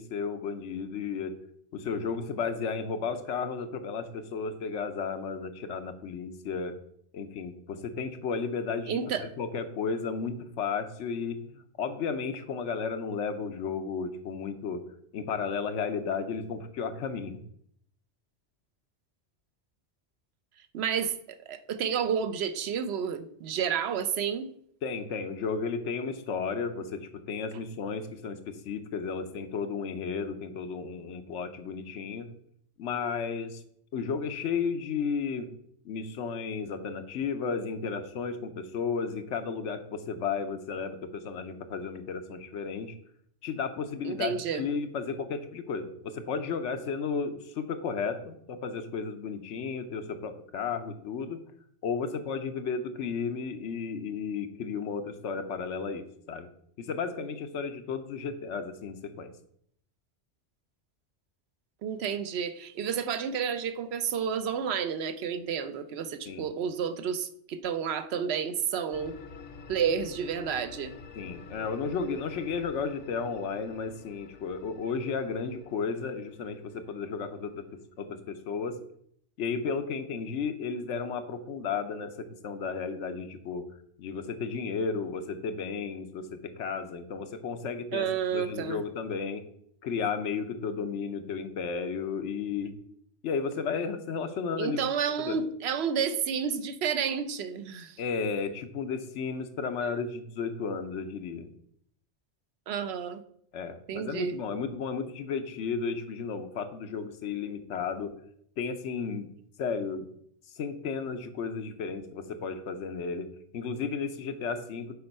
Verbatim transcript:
ser um bandido e o seu jogo se basear em roubar os carros, atropelar as pessoas, pegar as armas, atirar na polícia, enfim. Você tem, tipo, a liberdade de então... fazer qualquer coisa muito fácil e, obviamente, como a galera não leva o jogo, tipo, muito em paralelo à realidade, eles vão pro pior caminho. Mas tem algum objetivo geral, assim? Tem, tem. O jogo ele tem uma história, você tipo, tem as missões que são específicas, elas têm todo um enredo, tem todo um, um plot bonitinho, mas o jogo é cheio de missões alternativas, interações com pessoas, e cada lugar que você vai, você leva o seu personagem para fazer uma interação diferente, te dá a possibilidade Entendi. de fazer qualquer tipo de coisa. Você pode jogar sendo super correto, só fazer as coisas bonitinho, ter o seu próprio carro e tudo, ou você pode viver do crime e, e criar uma outra história paralela a isso, sabe? Isso é basicamente a história de todos os G T As, assim, em sequência. Entendi. E você pode interagir com pessoas online, né? Que eu entendo. Que você, tipo, Sim. os outros que estão lá também são players de verdade. Sim. É, eu não joguei, não cheguei a jogar o G T A online, mas sim, tipo, hoje é a grande coisa justamente você poder jogar com outras, outras pessoas. E aí, pelo que eu entendi, eles deram uma aprofundada nessa questão da realidade, tipo, de você ter dinheiro, você ter bens, você ter casa. Então você consegue ter essa ah, coisa tá. no jogo também, criar meio que o teu domínio, o teu império, e, e aí você vai se relacionando. Então ali, é, um, é um The Sims diferente. É, tipo um The Sims para maiores de dezoito anos, eu diria. Aham. Uhum. É, Entendi. Mas é muito bom, é muito bom, é muito divertido, e tipo, de novo, o fato do jogo ser ilimitado, tem assim, sério, centenas de coisas diferentes que você pode fazer nele. Inclusive nesse G T A cinco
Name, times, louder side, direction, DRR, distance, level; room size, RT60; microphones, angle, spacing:
voice 1, 0.0-1.4 1.7-6.8 7.1-14.8 15.1-17.4 24.8-32.3 32.8-33.6 33.9-35.5 35.8-43.0 43.4-51.4 51.8-56.5 56.8-59.3 66.3-66.5 71.1-77.6 78.0-78.8 79.4-83.7 84.0-89.4 89.8-92.8 93.2-94.8 95.2-95.4 98.0-101.5 103.5-108.2 108.6-109.3 109.6-110.1 110.5-115.0, left 5 dB, 90° left, 8 dB, 1.1 m, -33 dB
voice 2, 8.9-9.3 20.7-24.5 44.0-44.6 61.8-69.2 69.7-70.9 87.9-88.8 94.6-98.0 102.7-103.2 103.9-104.4, right 7 dB, 70° right, 11 dB, 0.9 m, -30 dB
sound 1, 68.9-77.8, left 4 dB, 60° left, 0.8 m, -49 dB
6.9 x 4.4 x 5.3 m, 0.68 s
omnidirectional pair, 1.2 m